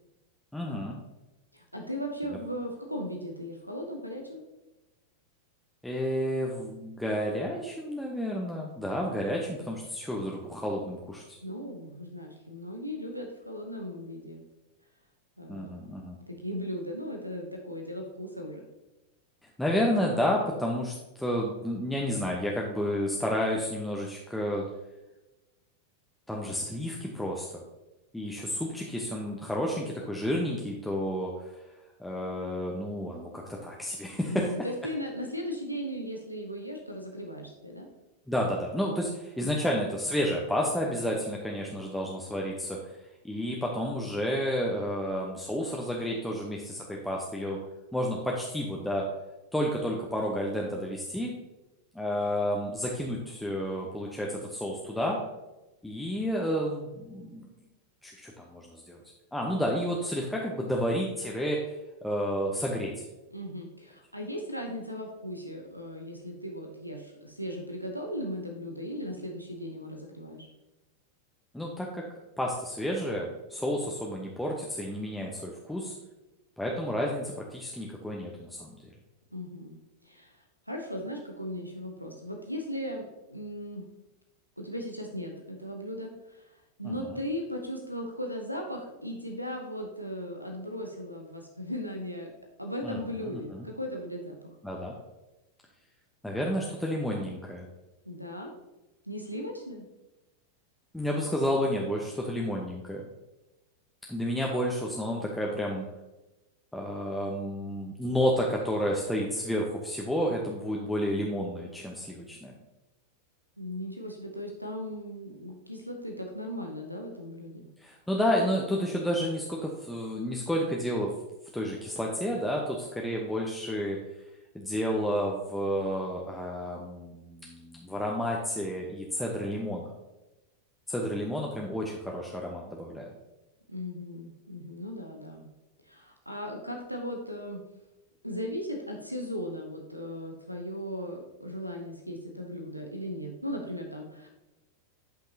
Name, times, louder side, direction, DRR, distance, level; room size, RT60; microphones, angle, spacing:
voice 1, 0.5-1.0 5.8-11.4 15.5-16.2 19.6-24.6 26.3-27.6 28.1-31.5 32.0-34.5 38.3-42.8 43.2-47.6 47.9-49.0 49.5-51.3 51.9-55.2 55.8-57.5 58.0-59.0 59.3-61.6 62.0-63.0 71.5-72.0 72.4-76.0 76.6-78.8 86.8-87.1 92.8-93.6 94.6-94.9 96.2-97.7 100.9-103.0 104.1-105.8 106.7-112.5 117.8-121.1 121.5-124.0 124.5-129.9 130.9-133.1, equal, 5° left, -2 dB, 0.9 m, -31 dB
voice 2, 1.5-4.4 11.4-14.4 15.4-15.8 16.3-18.7 34.3-37.9 63.3-70.5 79.3-79.8 80.0-83.8 84.6-86.5 86.8-92.3 92.6-94.5 98.0-98.5 99.0-99.9 113.6-117.7 133.7-135.5 135.8-137.6 138.2-144.3, equal, 90° right, 3 dB, 0.8 m, -37 dB
10.0 x 5.7 x 2.8 m, 1.0 s
figure-of-eight pair, 90°, 0 cm